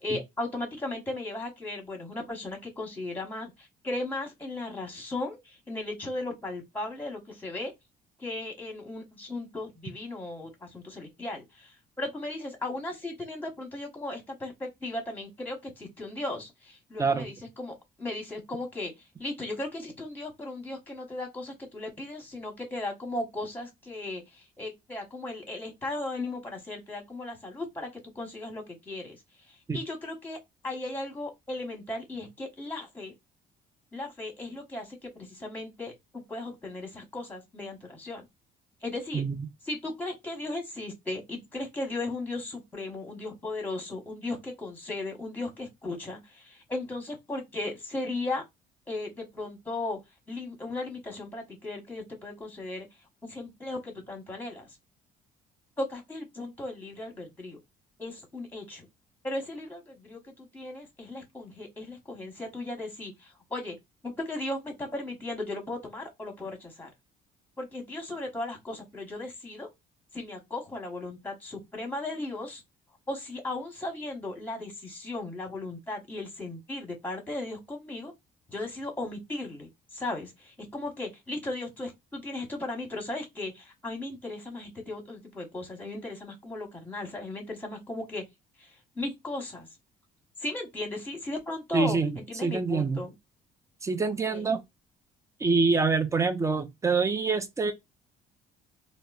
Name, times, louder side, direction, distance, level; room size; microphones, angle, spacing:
voice 1, 0.0-7.7 8.2-18.9 19.2-29.2 29.5-30.4 30.6-33.1 33.9-38.2 38.8-39.2 39.7-48.4 48.9-50.0 50.3-52.9 53.2-54.8 55.8-57.6 58.0-58.9 59.2-63.8 64.2-66.9 67.6-69.7 70.1-72.6 73.1-78.1 78.5-88.2 88.6-89.7 90.4-93.1 94.0-94.4, left 2 dB, 10° left, 1.0 m, -36 dB
voice 2, 91.7-93.0 93.8-94.6 95.4-97.7, right 4 dB, 20° right, 0.5 m, -26 dB
2.9 x 2.0 x 2.3 m
cardioid pair, 110°, 17 cm